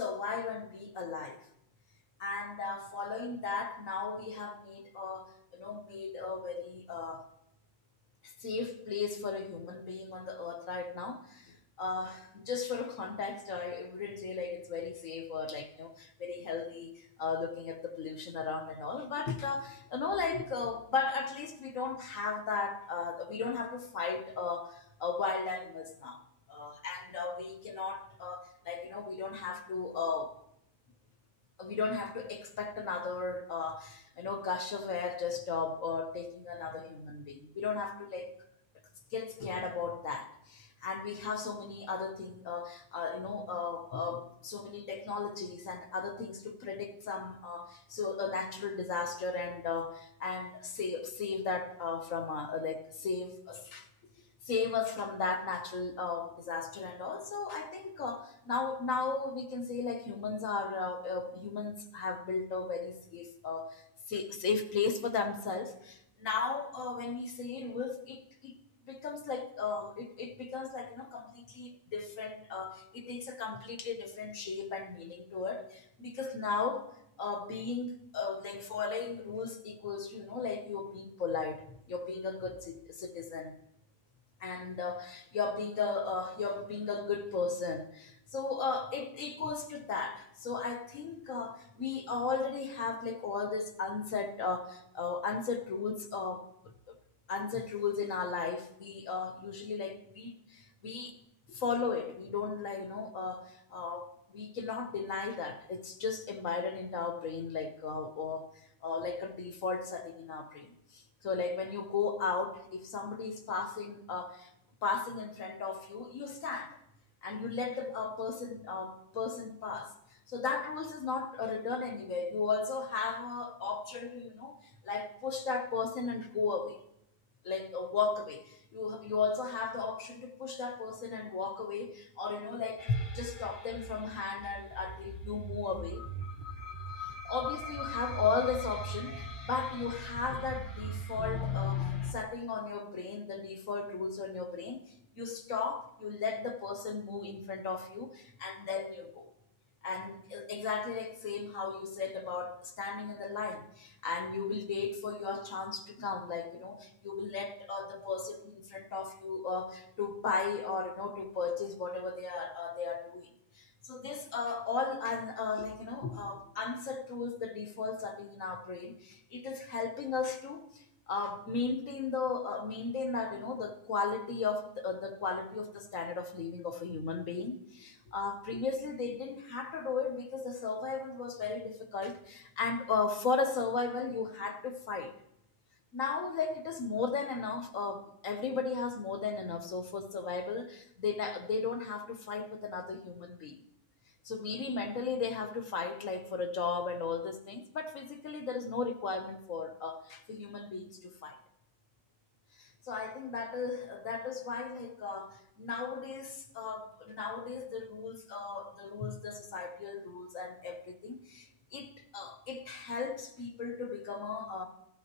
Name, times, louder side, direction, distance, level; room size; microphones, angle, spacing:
voice 1, 0.0-1.4 2.2-7.3 8.2-26.2 26.5-30.3 31.6-38.3 39.1-53.9 54.5-76.9 77.2-83.6 84.4-96.5 96.9-97.0 97.3-101.2 101.5-108.5 108.8-114.5 114.8-116.8 117.2-120.0 120.3-124.6 124.8-126.8 127.4-136.0 137.0-144.8 145.1-149.3 149.8-163.3 163.6-185.2 185.9-193.6 194.2-201.4 202.6-214.6, left 5 dB, 60° left, 1.4 m, -36 dB
sound 1, 132.8-142.1, left 3 dB, 35° left, 1.2 m, -39 dB
16.5 x 12.5 x 3.0 m
omnidirectional pair, 1.6 m